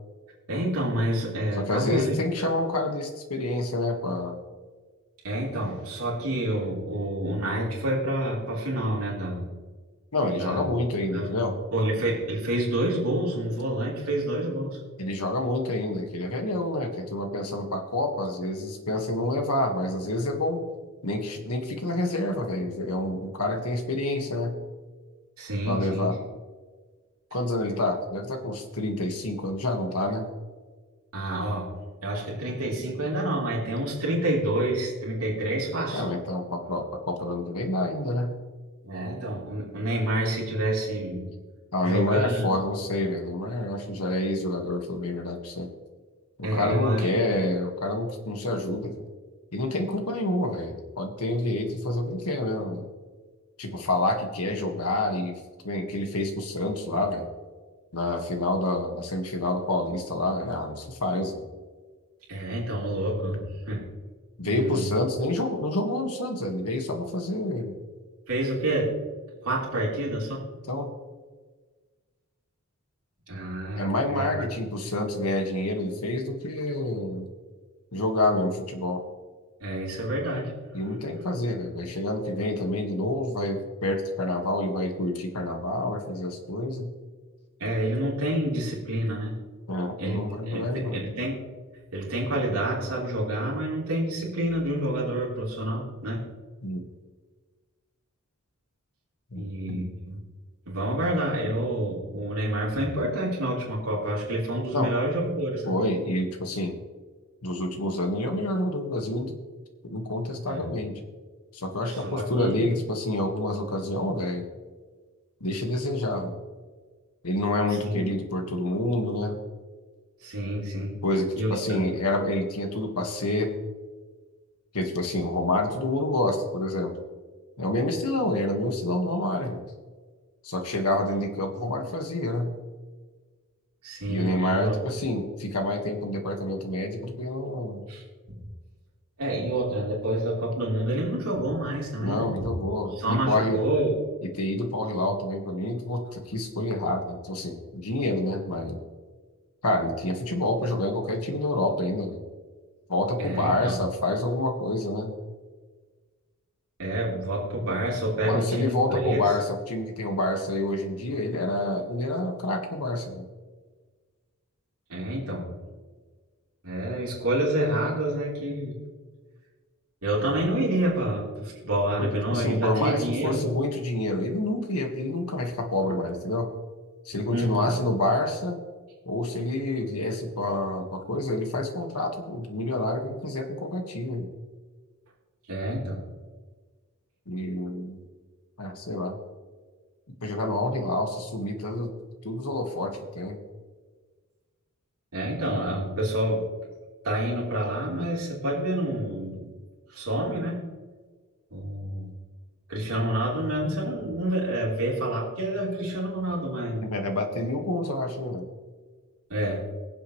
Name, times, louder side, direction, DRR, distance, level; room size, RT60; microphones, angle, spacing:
voice 1, 0.5-2.2 5.2-9.4 10.4-10.7 11.1-11.3 11.7-14.8 25.4-26.1 31.1-36.0 38.8-41.2 41.8-42.5 46.4-47.1 62.3-63.8 64.4-64.9 68.3-68.9 69.4-70.5 73.3-74.3 79.6-80.5 87.6-89.4 90.0-90.2 90.5-91.5 91.9-96.2 99.3-100.2 100.7-105.7 110.5-110.6 111.9-112.6 117.7-118.1 120.2-121.0 121.4-121.8 133.8-134.8 137.9-138.0 139.2-142.5 143.0-144.0 153.2-153.7 156.8-159.3 164.9-165.5 166.6-168.8 170.0-173.5 177.3-177.7 185.5-186.0 195.1-196.4 197.0-199.5 199.9-200.6 201.5-202.1 202.7-206.9 209.3-209.6, right 1 dB, 70° right, -4 dB, 4.0 m, -28 dB
voice 2, 1.6-4.4 10.1-11.6 15.0-20.7 21.0-24.6 25.7-26.1 27.3-30.3 35.9-38.3 41.7-45.7 46.4-48.9 49.5-52.9 53.6-57.3 57.9-61.5 64.4-67.8 70.7-70.9 73.8-77.3 77.9-79.0 80.7-86.9 89.7-91.0 96.6-96.8 99.3-99.9 104.7-104.9 105.7-106.8 107.4-109.4 109.8-111.0 111.5-114.5 115.4-116.4 117.2-119.4 121.0-123.5 124.7-126.9 127.6-129.6 130.4-132.5 134.1-137.8 142.0-143.6 144.2-148.8 149.6-152.2 152.9-155.1 158.3-163.3 172.0-176.5 177.1-178.6 179.1-184.3 187.3-188.0 188.6-189.2 190.2-191.9 192.2-193.4 206.8-208.5, left 1 dB, 85° left, 4 dB, 1.9 m, -28 dB
22.5 x 7.8 x 3.3 m, 1.4 s
head